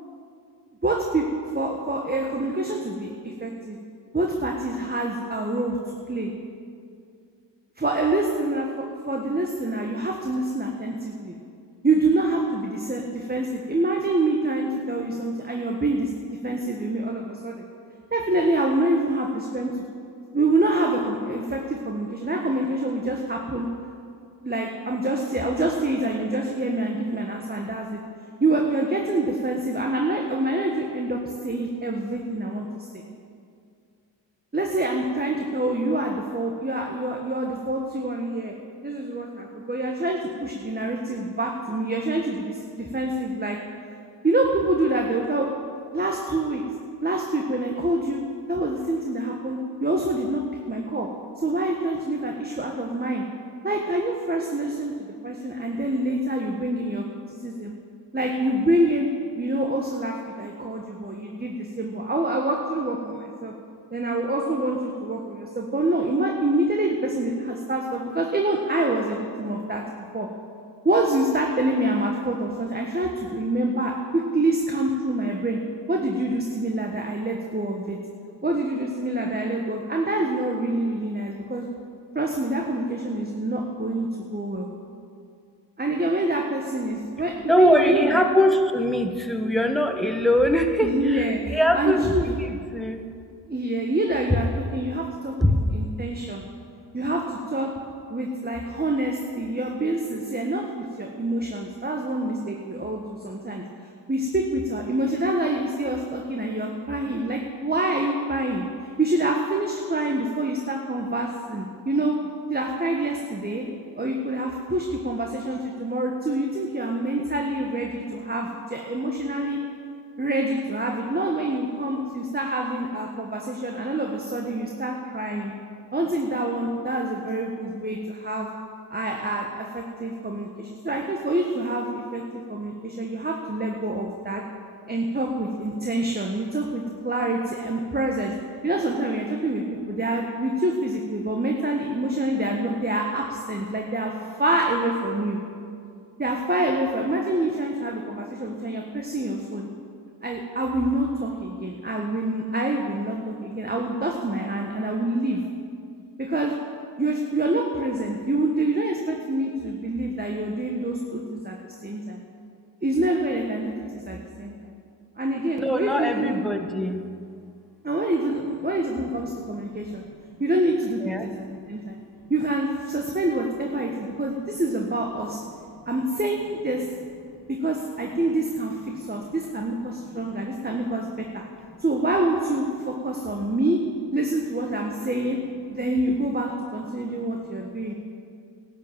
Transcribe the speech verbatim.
Both the for for a communication to be effective, both parties has a role to play. For a listener, for, for the listener, you have to listen attentively. You do not have to be dece- defensive. Imagine me trying to tell you something and you're being dis- defensive with me all of a sudden. Definitely, I will not even have the strength to. We will not have a com- effective communication. That communication will just happen like I'm just say I'll just say it and you just hear me and give me an answer and that's it. You are you're getting defensive and I'm not I might not even end up saying everything I want to say. Let's say I'm trying to tell you you are the fault, you are you are you are the faulty one here. This is what happened. But you're trying to push the narrative back to me. You're trying to be dis- defensive, like you know people do that, they'll tell last two weeks, last week when I called you, that was the same thing that happened. You also did not pick my call. So why are you trying to make an issue out of mine? Like, can you first listen to the person and then later you bring in your criticism? Like you bring in, you know, also last week I called you, but you did the same. But I, will- I want to work on myself. Then I will also want you to work on yourself. But no, ima- immediately the person has started off because even I was a victim of that before. Once you start telling me I'm at fault of something, I try to remember, quickly scan through my brain. What did you do similar that I let go of it? What did you do similar that I let go of? And that is not really, really nice because trust me, that communication is not going to go well. And again, when that person is when, Don't when worry, it you happens to me too. You're not alone. It yeah, and happens to you me too. yeah, you that you are talking, you have to talk with intention. You have to talk with like honesty. You're being sincere, not with your emotions. That's one mistake we all do sometimes. We speak with our emotions. That's why you see us talking and you're crying. Like, why are you crying? You should have finished crying before you start conversing. You know, you should have cried yesterday, or you could have pushed the conversation to tomorrow too. You think you are mentally ready to have, it, emotionally ready to have it. Not when you come to start having a conversation and all of a sudden you start crying. I don't think that one that's a very good way to have uh, uh, effective communication. So I think for you to have effective communication, you have to let go of that and talk with intention. You talk with clarity and presence. You know, sometimes when you're talking with people, they are with you physically, but mentally, emotionally, they are not, they are absent, like they are far away from you. They are far away from. Imagine me trying to have a conversation with you and you're pressing your phone. I, I will not talk again. I will I will not talk again. I will dust my hand and I will leave. Because you're you're not present. You would you don't expect me to believe that you're doing those two things at the same time. It's not very like I can do two things at the same time. And again, No, when not it everybody. and when it when it even comes to communication, you don't need to do two things Yeah. at the same time. You can suspend whatever it is because this is about us. I'm saying this because I think this can fix us, this can make us stronger, this can make us better. So why won't you focus on me, listen to what I'm saying, then you go back to continue doing what you're doing?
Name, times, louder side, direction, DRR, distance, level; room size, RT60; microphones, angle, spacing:
voice 1, 0.8-1.2 1.5-3.8 4.1-6.3 7.8-11.3 11.8-16.1 16.4-17.6 18.1-19.8 20.3-23.7 24.4-28.0 28.4-32.7 32.9-33.0 34.5-38.5 38.8-43.6 44.2-45.5 45.9-46.6 47.0-48.2 48.5-50.4 50.7-51.1 51.4-53.2 53.6-57.7 58.1-59.1 59.3-63.5 63.9-70.3 70.8-75.6 75.9-78.0 78.4-81.7 82.1-84.7 85.8-88.2 90.8-92.3 93.5-94.5 94.7-96.4 96.9-97.7 98.1-100.6 101.0-103.6 104.1-108.6 109.0-112.2 112.5-113.6 114.0-119.6 120.2-125.5 125.9-128.5 128.9-134.4 134.9-138.3 138.6-145.4 146.2-149.7 150.2-155.4 156.2-156.5 157.0-161.6 161.8-162.2 162.8-164.7 165.2-166.4 167.8-170.0 170.4-172.0 172.3-175.4 175.9-176.8 177.6-181.1 181.3-181.4 181.8-183.8 184.1-185.4 185.7-187.9, right 1 dB, 20° right, 1 dB, 1.4 m, -26 dB
voice 2, 87.5-93.0 95.4-95.5 165.6-167.1 171.0-171.3 175.8-175.9, equal, ahead, 4 dB, 1.4 m, -22 dB
12.0 x 9.0 x 7.3 m, 2.3 s
cardioid pair, 50°, 45 cm